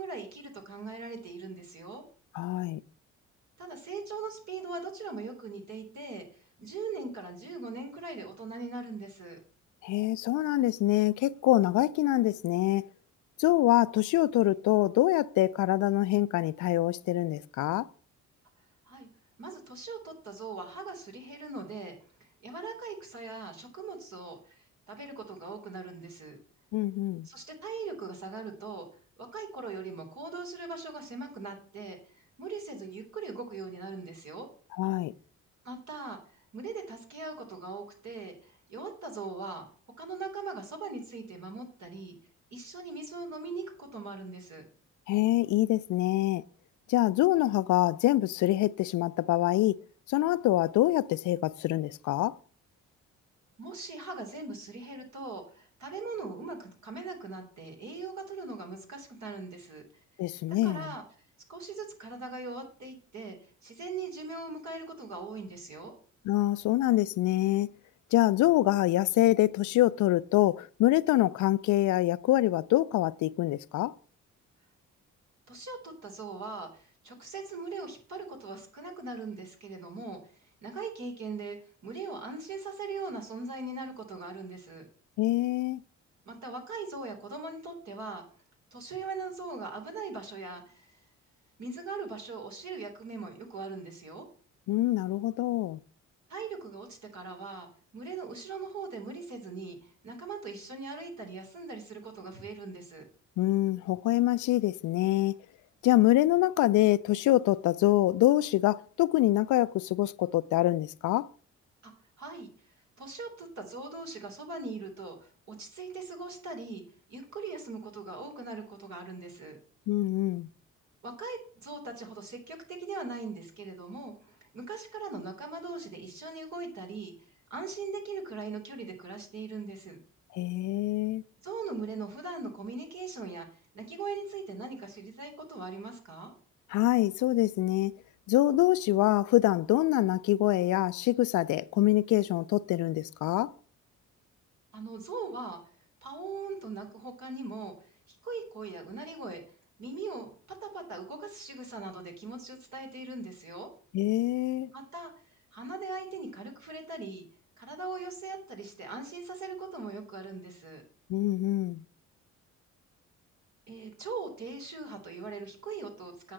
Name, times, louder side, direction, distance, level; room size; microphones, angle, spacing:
voice 1, 0.0-2.0 3.6-6.3 6.6-9.4 18.9-19.1 19.4-21.9 22.2-26.4 27.2-28.9 29.2-34.5 35.6-39.6 40.0-42.2 42.5-44.6 53.6-59.8 60.5-61.0 61.5-63.4 63.6-65.9 75.5-81.6 81.8-84.9 86.3-88.2 88.7-90.9 91.6-94.3 96.3-103.1 111.8-111.9 112.2-112.5 113.0-116.8 117.1-119.6 121.0-127.1 127.5-130.0 131.4-133.5 133.7-136.3 144.7-145.6 146.0-147.7 148.1-149.4 149.8-153.7 154.7-155.1 155.5-157.2 157.6-160.8 163.7-166.3, right 4 dB, 65° right, 3.7 m, -40 dB
voice 2, 2.3-2.8 9.8-12.9 13.4-17.9 26.7-27.3 34.8-35.1 45.1-46.4 46.9-49.8 50.1-52.4 60.2-60.9 66.2-67.7 68.1-73.9 85.2-85.8 94.7-95.8 103.4-105.4 105.8-111.3 119.9-120.5 130.3-131.2 136.7-137.9 138.3-143.5 153.9-154.7 161.1-161.8, left 15 dB, 75° left, 0.5 m, -25 dB
8.8 x 5.7 x 7.5 m
cardioid pair, 90°, 30 cm